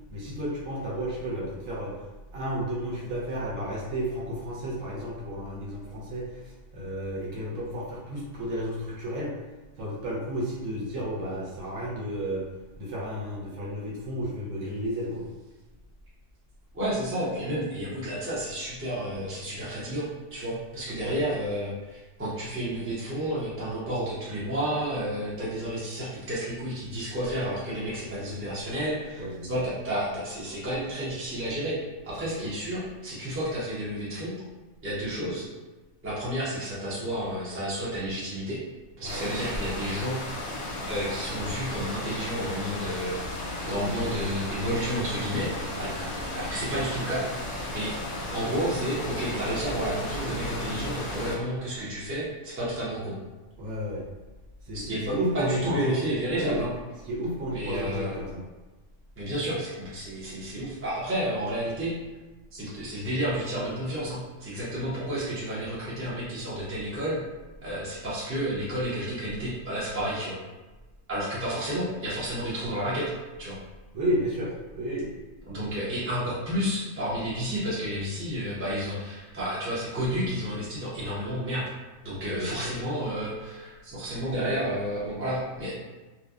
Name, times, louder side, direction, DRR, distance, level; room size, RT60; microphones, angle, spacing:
voice 1, 0.1-2.0 2.3-9.3 9.8-12.4 12.8-15.3 21.0-21.2 29.2-29.6 32.4-32.5 39.0-39.2 43.6-44.3 45.7-45.9 53.6-54.0 54.6-55.9 56.3-56.6 57.1-58.4 73.9-75.1 82.3-82.7, equal, 80° right, -5 dB, 1.1 m, -32 dB
voice 2, 16.7-31.8 32.0-34.3 34.8-35.5 36.0-38.6 39.0-40.2 40.9-48.0 48.3-53.1 54.7-56.7 57.5-58.1 59.2-61.9 62.5-67.2 67.6-70.4 71.1-73.1 73.4-73.6 75.5-81.7 82.0-85.7, equal, 15° right, -8 dB, 0.5 m, -31 dB
sound 1, 39.1-51.4, left 1 dB, 60° left, 0.8 m, -34 dB
2.7 x 2.1 x 2.3 m, 1.2 s
omnidirectional pair, 1.4 m